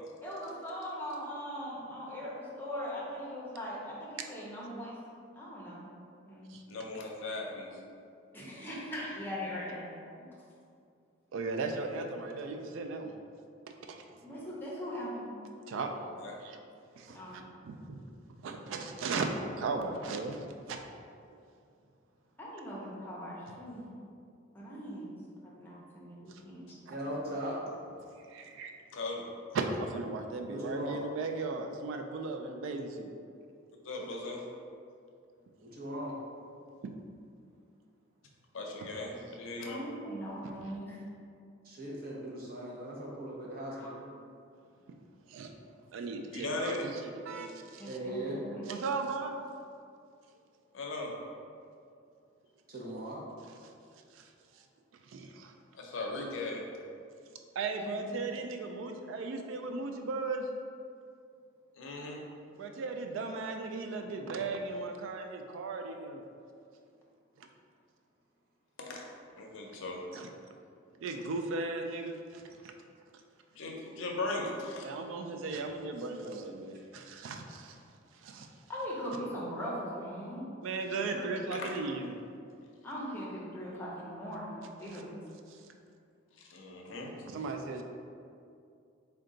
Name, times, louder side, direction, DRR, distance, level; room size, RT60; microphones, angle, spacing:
voice 1, 0.2-5.0 5.4-5.9 6.3-6.5 8.3-9.9 10.2-10.3 14.2-15.3 17.1-17.4 22.4-23.9 24.5-25.1 25.6-26.7 39.6-41.0 43.7-43.9 46.1-46.3 47.8-48.7 57.8-58.1 78.7-80.5 81.1-81.3 82.8-85.2, equal, 10° left, -6 dB, 0.6 m, -40 dB
voice 2, 6.7-7.7 16.2-16.3 28.9-29.2 33.8-34.4 38.5-39.8 46.3-46.9 50.7-51.1 55.8-56.6 61.8-62.2 68.8-69.0 69.4-70.0 73.6-74.8 81.5-81.7 86.5-87.1, left 2 dB, 70° left, 0 dB, 0.5 m, -38 dB
voice 3, 11.3-13.1 13.8-14.0 15.7-15.9 16.2-16.6 17.0-18.0 18.4-19.3 19.6-20.8 26.3-26.4 26.9-27.0 28.3-28.7 29.8-33.1 45.3-45.5 45.9-48.0 48.7-49.4 54.1-54.3 55.1-55.5 57.6-60.5 62.6-66.2 67.4-67.5 70.1-70.3 71.0-72.7 74.8-77.8 78.2-78.5 80.6-82.2 84.9-85.0 85.5-85.6 87.3-87.8, right 3 dB, 70° right, 4 dB, 0.3 m, -37 dB
voice 4, 26.9-27.6 30.5-31.0 35.6-36.2 41.6-44.1 47.9-48.4 52.7-53.2, right 1 dB, 50° right, -4 dB, 0.7 m, -39 dB
3.7 x 2.2 x 3.8 m, 2.4 s
head